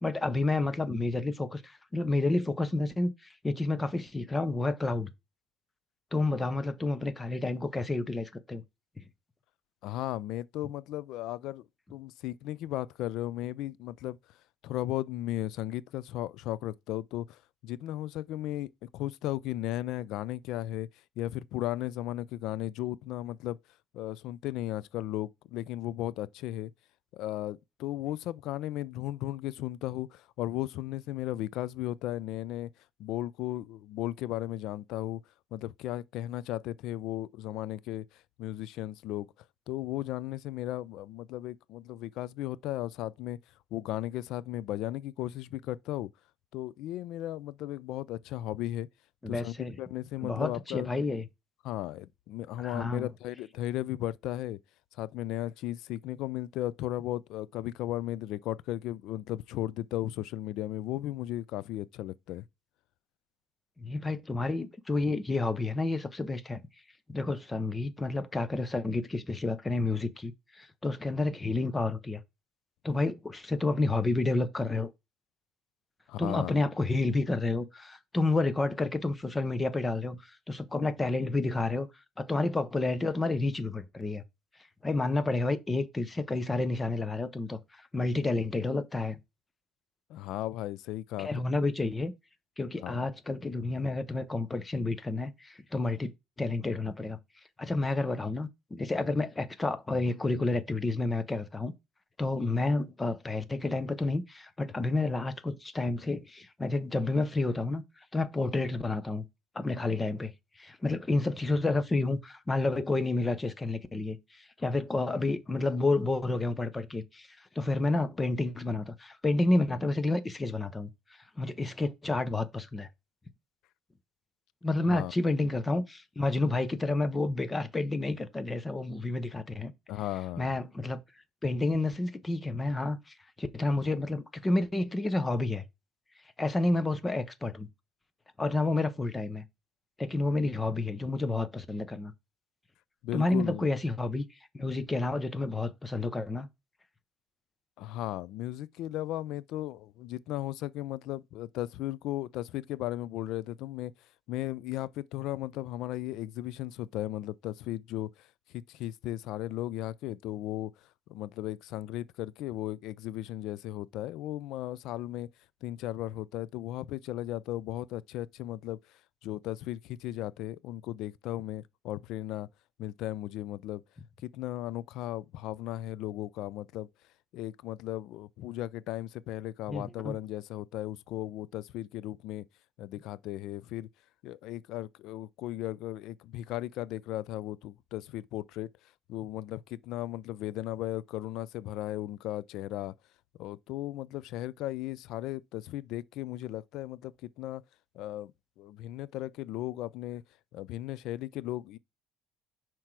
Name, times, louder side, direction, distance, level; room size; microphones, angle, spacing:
voice 1, 0.0-5.1 6.1-8.6 49.2-49.8 50.2-51.2 52.6-53.1 63.8-66.6 67.1-72.2 72.8-74.9 76.2-81.9 82.2-84.2 84.8-89.2 91.2-92.1 92.6-96.1 96.4-97.2 97.6-101.7 102.2-107.8 108.1-109.2 109.5-110.3 110.6-117.3 117.6-120.9 121.4-122.9 124.6-129.7 130.4-131.0 131.4-135.6 136.4-137.7 138.4-139.4 140.0-142.1 143.1-144.2 144.5-146.5 179.7-180.2, left 2 dB, 15° left, 0.7 m, -30 dB
voice 2, 9.8-11.7 11.9-14.2 14.6-20.9 21.2-23.6 23.9-26.7 27.1-32.7 33.0-35.2 35.5-39.3 39.7-43.4 43.7-46.1 46.5-48.9 49.3-50.9 51.6-54.6 54.9-62.4 76.1-76.6 90.1-91.6 92.8-93.0 124.9-125.1 129.9-130.6 143.0-143.7 147.8-153.9 154.3-158.3 158.5-160.7 161.1-165.3 165.6-168.8 169.2-172.5 172.8-173.8 174.2-176.9 177.3-182.4 182.8-183.9 184.2-188.7 189.1-192.9 193.4-197.6 198.0-198.3 198.6-200.2 200.5-201.8, left 14 dB, 75° left, 0.3 m, -36 dB
5.9 x 4.5 x 4.6 m
cardioid pair, 145°, 0 cm